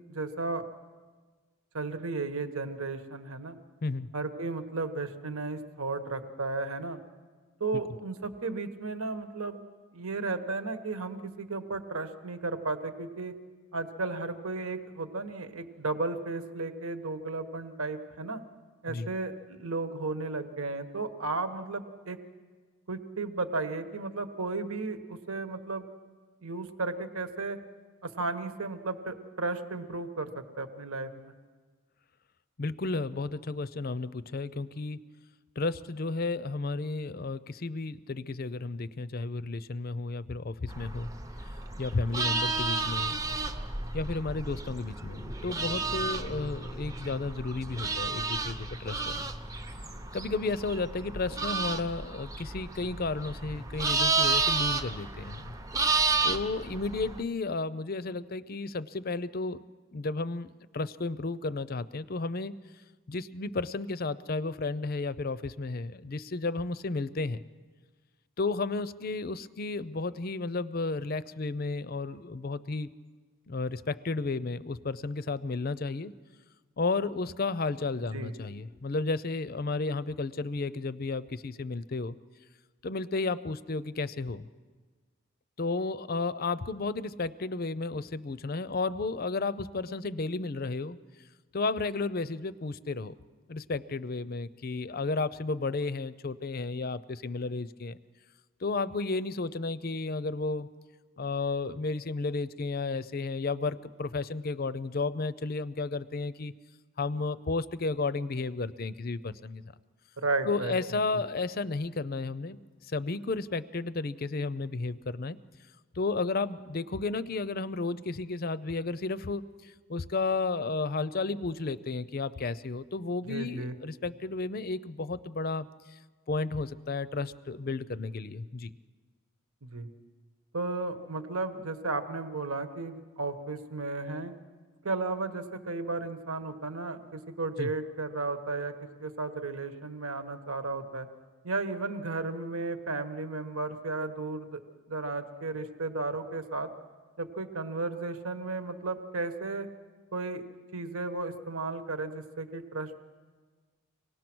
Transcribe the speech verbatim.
जैसा चल रही है ये जनरेशन है ना, हुँ, हुँ। हर कोई मतलब वेस्टर्नाइज़्ड थॉट रखता है, है ना? तो बिल्कुल। उन सब के बीच में ना मतलब ये रहता है ना कि हम किसी के ऊपर ट्रस्ट नहीं कर पाते क्योंकि आजकल हर कोई एक होता नहीं है, एक डबल फेस लेके दोगलापन टाइप, है ना? जी। ऐसे लोग होने लग गए हैं। तो आप मतलब एक क्विक टिप बताइए कि मतलब कोई भी उसे मतलब यूज़ करके कैसे आसानी से मतलब ट ट्रस्ट इम्प्रूव कर सकता है अपनी लाइफ़ में? बिल्कुल, अ, बहुत अच्छा क्वेश्चन आपने पूछा है क्योंकि ट्रस्ट जो है हमारे अ, किसी भी तरीके से अगर हम देखें चाहे वो रिलेशन में हो या फिर ऑफ़िस में हो या फैमिली मेंबर के बीच में हो या फिर हमारे दोस्तों के बीच में हो, तो बहुत अ, एक ज़्यादा ज़रूरी भी होता है एक-दूसरे के ऊपर ट्रस्ट करना। कभी-कभी ऐसा हो जाता है कि ट्रस्ट ना हमारा अ, किसी कई कारणों से, कई रीज़न की वज़ह से लूज़ कर देते हैं। तो इमीडिएटली अ, मुझे ऐसा लगता है कि सबसे पहले तो जब हम ट्रस्ट को इम्प्रूव करना चाहते हैं तो हमें जिस भी पर्सन के साथ चाहे वो फ्रेंड है या फिर ऑफिस में है जिससे जब हम उससे मिलते हैं तो हमें उसके उसकी बहुत ही मतलब रिलैक्स वे में और बहुत ही रिस्पेक्टेड वे में उस पर्सन के साथ मिलना चाहिए और उसका हालचाल जानना जी, चाहिए। मतलब जैसे हमारे यहाँ पे कल्चर भी है कि जब भी आप किसी से मिलते हो तो मिलते ही आप पूछते हो कि कैसे हो। तो अ, आपको बहुत ही रिस्पेक्टेड वे में उससे पूछना है और वो अगर आप उस पर्सन से डेली मिल रहे हो, तो आप रेगुलर बेसिस पे पूछते रहो, रिस्पेक्टेड वे में कि अगर आपसे वो बड़े हैं, छोटे हैं या आपके सिमिलर ऐज के हैं, तो आपको ये नहीं सोचना है कि अगर वो अ, मेरी सिमिलर ऐज के हैं या ऐसे हैं या वर्क प्रोफ़ेशन के अकॉर्डिंग जॉब में एक्चुअली हम क्या करते हैं कि हम पोस्ट के अकॉर्डिंग बिहेव करते हैं किसी भी पर्सन के साथ। राइट, तो राइट, ऐसा बिल्कुल। ऐसा नहीं करना है हमने, सभी को रिस्पेक्टेड तरीके से हमने बिहेव करना है। तो अगर आप देखोगे ना कि अगर हम रोज़ किसी के साथ भी अगर सिर्फ़ उसका अ, हाल-चाल ही पूछ लेते हैं कि आप कैसे हो? तो वो भी जी, जी। रिस्पेक्टेड वे में एक बहुत बड़ा पॉइंट हो सकता है ट्रस्ट बिल्ड करने के लिए। जी। जी। तो मतलब जैसे आपने बोला कि ऑफ़िस में हैं, उसके अलावा जैसे कई बार इंसान होता है ना, किसी को जी। डेट कर रहा होता है या किसी के साथ रिलेशन में आना चाह रहा होता है या इवन घर में फैमिली मेंबर्स या दूर द दराज के रिश्तेदारों के साथ जब कोई कन्वर्सेशन में मतलब कैसे कोई चीज़ें वो इस्तेमाल करे जिससे कि ट्रस्ट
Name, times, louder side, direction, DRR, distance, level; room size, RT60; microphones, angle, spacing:
voice 1, 0.1-0.6 1.7-3.6 4.1-7.0 7.6-9.6 9.9-13.3 13.7-18.4 18.8-22.2 22.9-25.8 26.4-27.6 28.0-31.3 78.1-78.3 110.2-110.7 123.3-123.7 129.6-129.9 130.5-134.3 134.8-138.7 139.0-141.1 141.4-144.6 144.9-146.7 147.2-149.7 150.1-150.4 150.7-153.0, right 3 dB, 80° right, 8 dB, 1.3 m, -34 dB
voice 2, 32.6-35.0 35.6-41.1 41.8-43.2 43.9-49.2 50.1-55.5 56.2-59.6 59.9-62.6 63.1-67.4 68.4-72.9 73.5-76.1 76.8-82.2 82.8-84.5 85.6-91.0 91.5-93.1 93.5-98.0 98.6-100.7 101.2-106.5 107.0-109.6 110.5-112.6 112.9-115.4 116.0-125.7 126.3-128.7 137.6-137.7, left 3 dB, 45° left, 16 dB, 0.5 m, -33 dB
sound 1, 40.7-57.2, right 3 dB, 15° right, 0.7 m, -32 dB
25.5 x 18.5 x 6.1 m, 1.4 s
head